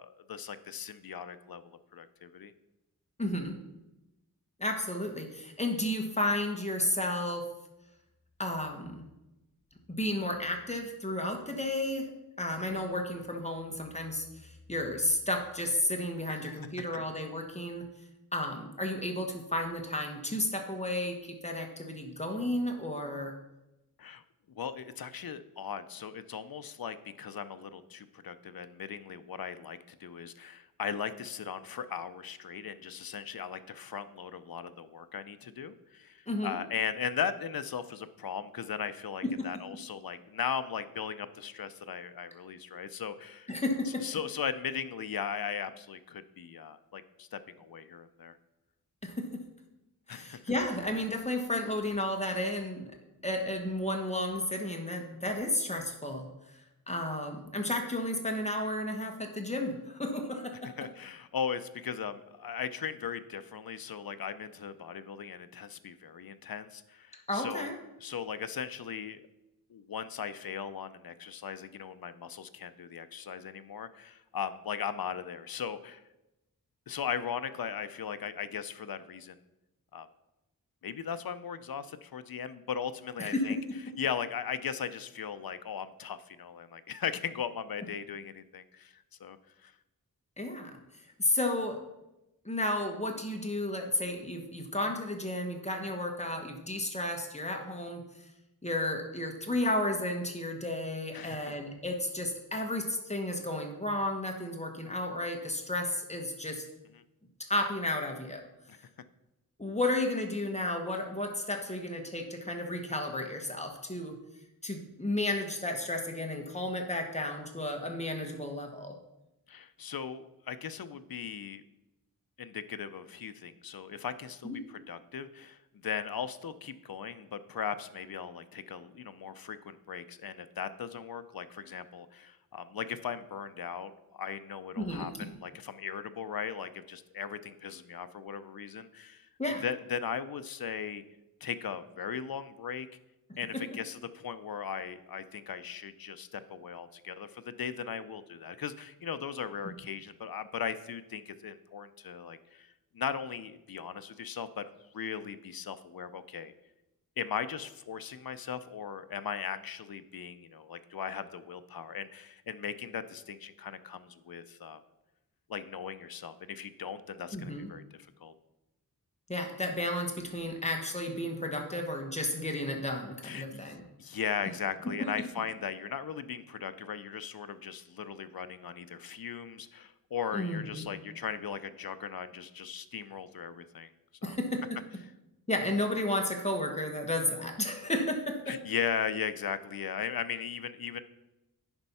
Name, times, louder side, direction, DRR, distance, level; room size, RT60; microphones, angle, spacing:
voice 1, 0.0-2.5 16.3-16.6 24.0-24.2 24.5-43.5 44.0-48.4 50.1-50.4 60.6-67.7 68.0-69.2 69.7-76.0 76.9-79.4 79.9-80.1 80.8-83.6 84.0-89.4 89.6-89.7 101.1-101.6 108.7-108.8 119.5-121.6 122.4-139.3 139.6-141.0 141.4-142.9 143.4-156.5 157.2-164.8 165.5-168.3 173.2-183.9 184.2-184.4 188.5-191.0, left 7 dB, 75° left, 13 dB, 0.6 m, -38 dB
voice 2, 3.2-3.5 4.6-7.4 8.4-9.0 9.9-12.1 12.4-17.9 18.3-23.3 36.3-36.6 39.2-39.5 43.5-44.0 49.0-49.4 50.1-52.9 53.2-56.3 56.9-60.7 67.3-67.7 83.2-83.6 90.4-90.7 91.2-91.8 92.4-98.0 98.6-106.6 107.5-108.4 109.6-114.1 114.6-118.9 124.4-124.6 134.8-135.3 139.4-139.6 143.5-143.6 167.3-167.7 169.3-173.8 175.0-175.1 180.3-180.9 184.2-184.6 185.5-188.5, left 1 dB, 20° left, 3 dB, 1.4 m, -32 dB
10.5 x 4.5 x 5.5 m, 0.94 s
wide cardioid pair, 80°, 36 cm